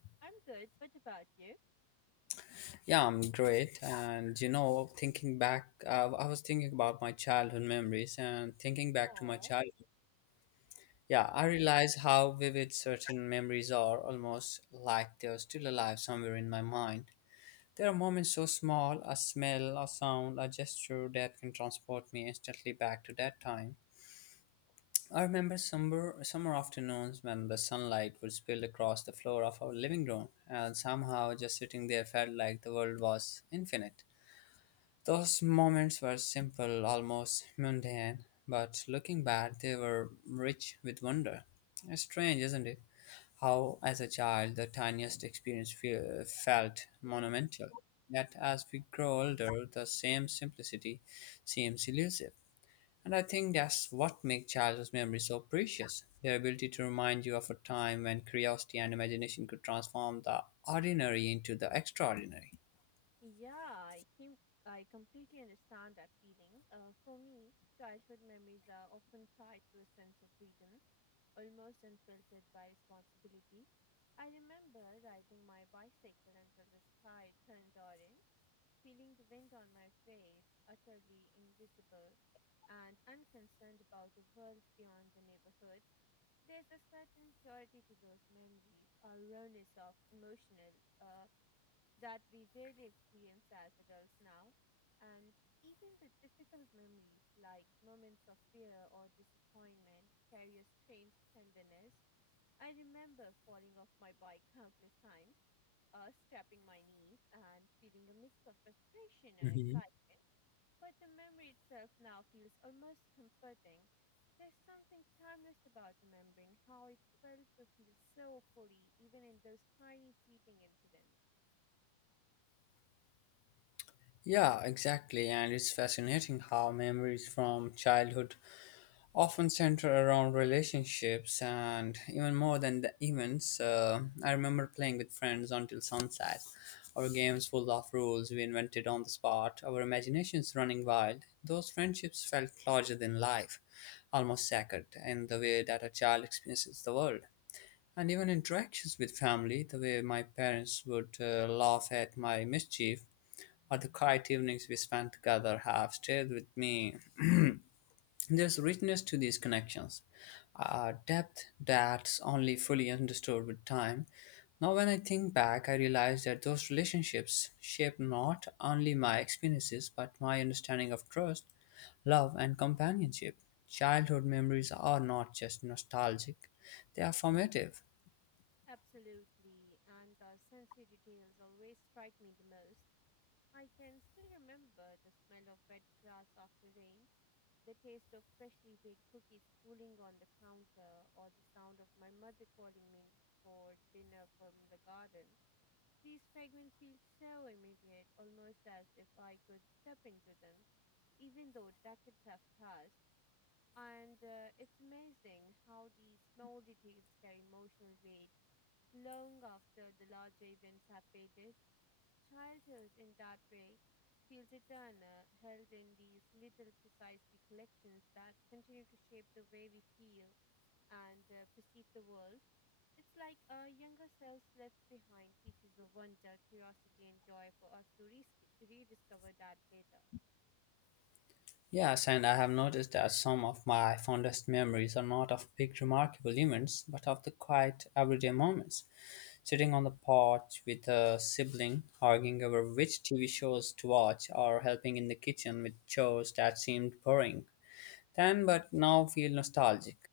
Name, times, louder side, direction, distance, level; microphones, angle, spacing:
voice 1, 0.2-1.6 9.0-9.5 47.0-47.5 63.2-64.4 64.6-70.1 70.4-70.8 71.4-73.7 74.2-78.2 78.8-82.2 82.7-85.8 86.4-91.3 92.0-94.5 95.0-95.3 95.6-96.1 96.5-99.1 99.5-101.9 102.6-105.3 105.9-110.2 110.8-113.9 114.4-117.0 117.2-121.2 178.7-182.8 183.5-187.1 187.7-193.1 193.4-195.4 196.0-200.6 201.2-202.9 203.8-208.3 208.9-211.5 212.3-213.8 214.3-216.7 217.0-217.2 217.5-220.3 220.9-222.4 223.1-228.3 228.6-230.0, left 3 dB, 25° left, 3.8 m, -60 dB
voice 2, 2.3-9.7 11.1-17.0 17.4-23.7 24.1-24.2 25.1-33.9 34.3-34.4 35.1-38.2 38.5-41.4 41.8-42.8 43.0-47.7 48.1-52.3 53.1-62.5 109.4-109.8 124.3-128.9 129.1-147.3 147.5-147.7 148.0-153.0 153.4-157.6 158.3-171.4 171.8-173.3 173.7-176.3 176.6-177.7 231.7-249.9, left 20 dB, 85° left, 2.2 m, -35 dB
omnidirectional pair, 3.9 m